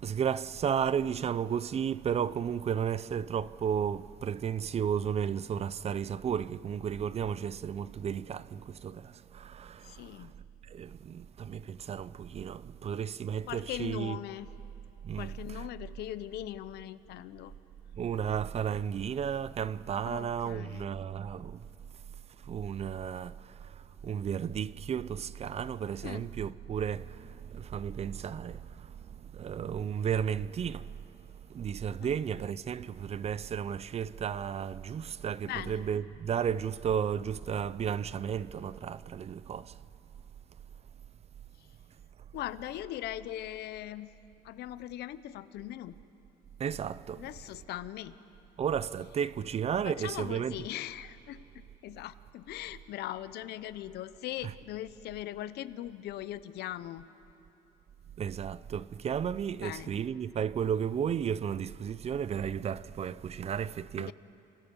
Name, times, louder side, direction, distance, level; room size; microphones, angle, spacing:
voice 1, 0.0-10.3 10.7-14.2 15.0-15.6 18.0-21.6 22.5-23.3 24.0-28.6 29.3-30.9 31.5-39.7 46.6-47.2 48.6-50.5 58.2-64.1, right 8 dB, 40° right, 0.5 m, -33 dB
voice 2, 9.8-10.3 13.5-14.5 15.1-17.5 20.1-20.9 26.0-26.3 32.0-32.1 35.4-35.9 41.6-41.7 42.3-44.1 44.4-46.0 47.2-48.2 49.8-57.0 59.6-59.9 64.0-64.1, left 13 dB, 75° left, 0.9 m, -40 dB
29.5 x 26.0 x 5.5 m
cardioid pair, 110°, 17 cm